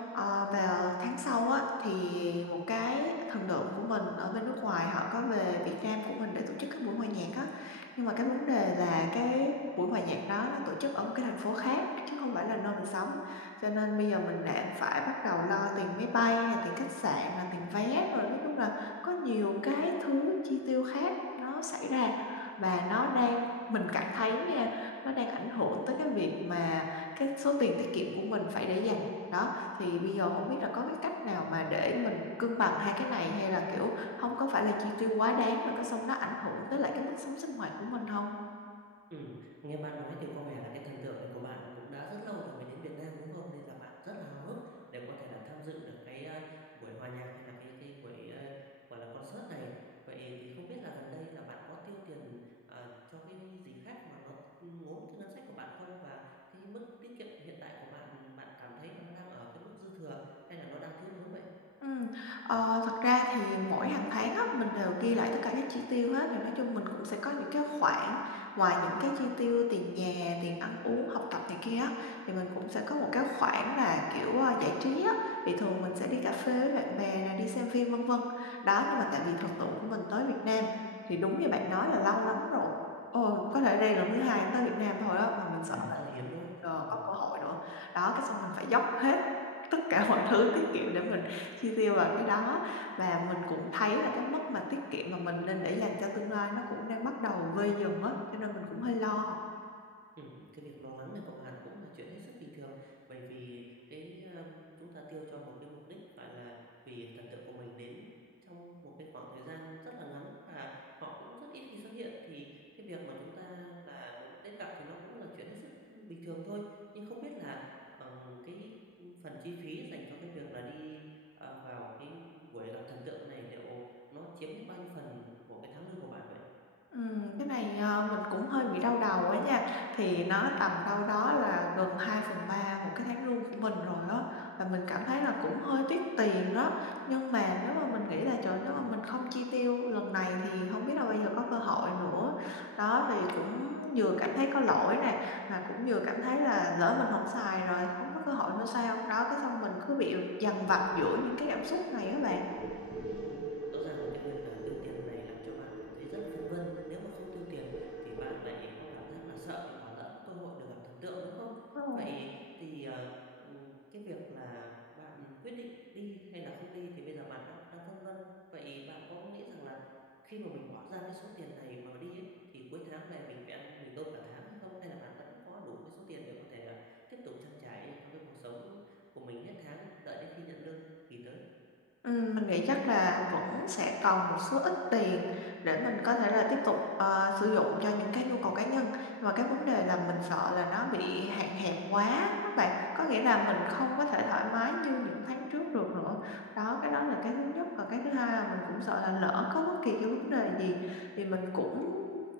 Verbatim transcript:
Ờ, và tháng sau á, thì một cái thần tượng của mình ở bên nước ngoài họ có về Việt Nam của mình để tổ chức cái buổi hòa nhạc á. Nhưng mà cái vấn đề là cái buổi hòa nhạc đó nó tổ chức ở một cái thành phố khác chứ không phải là nơi mình sống. Cho nên bây giờ mình đang phải bắt đầu lo tiền máy bay nè, tiền khách sạn nè, tiền vé, rồi nói chung là có nhiều cái thứ chi tiêu khác nó xảy ra và nó đang mình cảm thấy nha, nó đang ảnh hưởng tới cái việc mà cái số tiền tiết kiệm của mình phải để dành. Đó, thì bây giờ hông biết là có cái cách nào mà để mình cân bằng hai cái này hay là, kiểu, hông có phải là chi tiêu quá đáng rồi cái xong nó ảnh hưởng tới lại cái mức sống sinh hoạt của mình hông? Ừm, nghe bạn nói thì có vẻ là cái thần tượng này của bạn cũng đã rất lâu rồi mới đến Việt Nam, đúng không? Nên là bạn rất là háo hức để có thể là tham dự được cái, a, buổi hòa nhạc hay là cái cái buổi, a, gọi là, concert này. Vậy thì không biết là gần đây là bạn có tiêu tiền, ờ, cho cái gì khác mà nó, ừm, ngốn cái ngân sách của bạn không? Và cái mức tiết kiệm hiện tại của bạn, bạn cảm thấy nó đang ở cái mức dư thừa hay là nó đang thiếu thốn vậy? Ừm, ờ, thật ra thì mỗi hàng tháng á, mình đều ghi lại tất cả các chi tiêu hết, thì nói chung mình cũng sẽ có những cái khoản ngoài những cái chi tiêu tiền nhà, tiền ăn uống, học tập này kia á, thì mình cũng sẽ có một cái khoản là, kiểu, a, giải trí á, thì thường mình sẽ đi cà phê với bạn bè nè, đi xem phim, vân vân. Đó, nhưng mà tại vì thần tượng của mình tới Việt Nam thì đúng như bạn nói là lâu lắm rồi, ờ, có thể đây là lần thứ hai tới Việt Nam thôi á, mà mình sợ À, là rất là hiếm, đúng không? ờ, có cơ hội nữa. Đó, cái xong mình phải dốc hết tất cả mọi thứ tiết kiệm để mình chi tiêu vào cái đó. Và mình cũng thấy là cái mức mà tiết kiệm mà mình nên để dành cho tương lai nó cũng đang bắt đầu vơi dần á, cho nên mình cũng hơi lo. Ừm, cái việc lo lắng này của bạn cũng là chuyện hết sức bình thường, bởi vì cái, a, chúng ta tiêu cho một cái mục đích, gọi là, vì thần tượng của mình đến trong một cái khoảng thời gian rất là ngắn và họ cũng rất ít khi xuất hiện, thì cái việc mà chúng ta là muốn đến gặp thì nó cũng là chuyện hết sức, bình thường thôi. Nhưng không biết là, ờm, cái, phần chi phí dành cho cái việc là đi, ờ, vào cái buổi gặp thần tượng này liệu nó chiếm đến bao nhiêu phần của cái tháng lương của bạn vậy? Ừm, cái này, ờ, mình cũng hơi bị đau đầu á nha, thì nó tầm đâu đó là gần hai phần ba một cái tháng lương của mình rồi á, và mình cảm thấy là cũng hơi tiếc tiền đó. Nhưng mà nếu mà mình nghĩ là, trời, nếu mà mình không chi tiêu lần này thì hông biết là bao giờ có cơ hội nữa. Đó, thì cũng vừa cảm thấy có lỗi nè, mà cũng vừa cảm thấy là lỡ mình hổng xài rồi, hông có cơ hội nữa sao? Đó, cái xong mình cứ bị dằn vặt giữa những cái cảm xúc này á bạn. Rõ ràng là cái việc, à, tiêu tiền này làm cho bạn cảm thấy rất là phân vân. Nếu mà không tiêu tiền thì bạn lại có cảm giác là sợ bị bỏ lỡ cơ hội được gặp thần tượng, đúng không? Ờ. Vậy thì, ờ, ừm, cái việc là bạn quyết định đi hay là không đi thì bây giờ bạn đang đang phân vân. Vậy bạn có nghĩ rằng là khi mà mình bỏ ra cái số tiền này mà đi ấy, thì cuối tháng về mình phải ăn mì tôm cả tháng hay không? Hay là bạn vẫn có đủ cái số tiền để có thể là tiếp tục trang trải cho cái cuộc sống của mình hết tháng, đợi đến khi nhận lương kỳ tới? Ừm, mình nghĩ chắc là vẫn sẽ còn một số ít tiền để mình có thể là tiếp tục, ờ, sử dụng cho những cái nhu cầu cá nhân. Nhưng mà cái vấn đề là mình sợ là nó bị hạn hẹp quá á bạn, có nghĩa là mình không có thể thoải mái như những tháng trước được nữa. Đó, cái đó là cái thứ nhất. Và cái thứ hai là mình cũng sợ là lỡ có bất kỳ cái vấn đề gì thì mình cũng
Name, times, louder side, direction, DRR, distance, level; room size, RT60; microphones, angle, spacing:
voice 1, 0.0-38.3 61.8-80.7 81.1-82.7 83.1-86.0 86.6-89.2 89.7-99.4 126.9-152.5 161.8-162.1 182.0-202.2, left 3 dB, 75° left, 4 dB, 0.6 m, -31 dB
voice 2, 39.1-49.7 50.1-54.3 54.6-61.5 85.7-86.5 86.8-87.0 100.2-106.5 106.8-108.1 108.5-121.1 121.4-123.8 124.1-126.4 153.2-153.3 153.7-161.5 161.9-163.1 163.4-168.2 168.5-169.8 170.2-172.2 172.5-181.4, right 1 dB, 45° right, -1 dB, 0.8 m, -46 dB
sound 1, 150.6-159.6, right 2 dB, 5° right, 0.6 m, -43 dB
4.9 x 4.4 x 6.0 m, 2.2 s
head